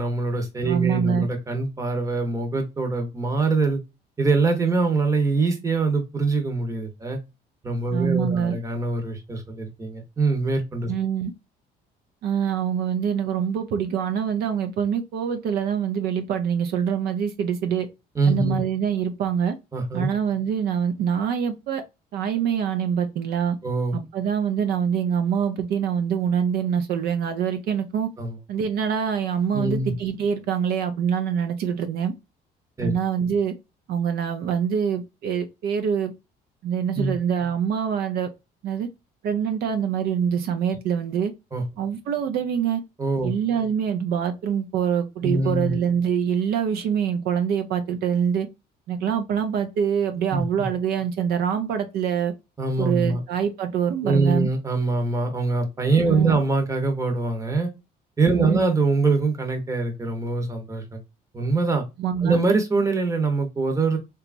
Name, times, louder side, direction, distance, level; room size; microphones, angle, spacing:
voice 1, 0.0-3.8 4.2-7.2 7.6-10.9 18.2-18.6 19.7-20.1 23.6-24.0 28.2-28.4 29.5-29.9 32.8-32.9 36.9-37.1 41.5-41.6 43.0-43.3 45.2-45.7 50.3-50.7 52.6-53.2 54.0-57.7 58.2-61.0 61.3-61.8 62.2-64.0, right 3 dB, 20° right, 0.8 m, -23 dB
voice 2, 0.6-1.3 7.9-8.6 10.9-11.3 12.2-17.9 18.3-19.6 19.9-21.8 22.1-23.6 23.9-28.1 28.5-32.1 32.8-33.5 33.9-36.1 36.6-38.3 38.6-38.9 39.2-41.3 41.8-42.8 43.2-48.5 48.9-52.3 52.8-54.5 56.1-56.4 58.3-58.6 62.0-62.4, right 8 dB, 70° right, 0.4 m, -25 dB
2.9 x 2.3 x 2.4 m
cardioid pair, 110°, 17 cm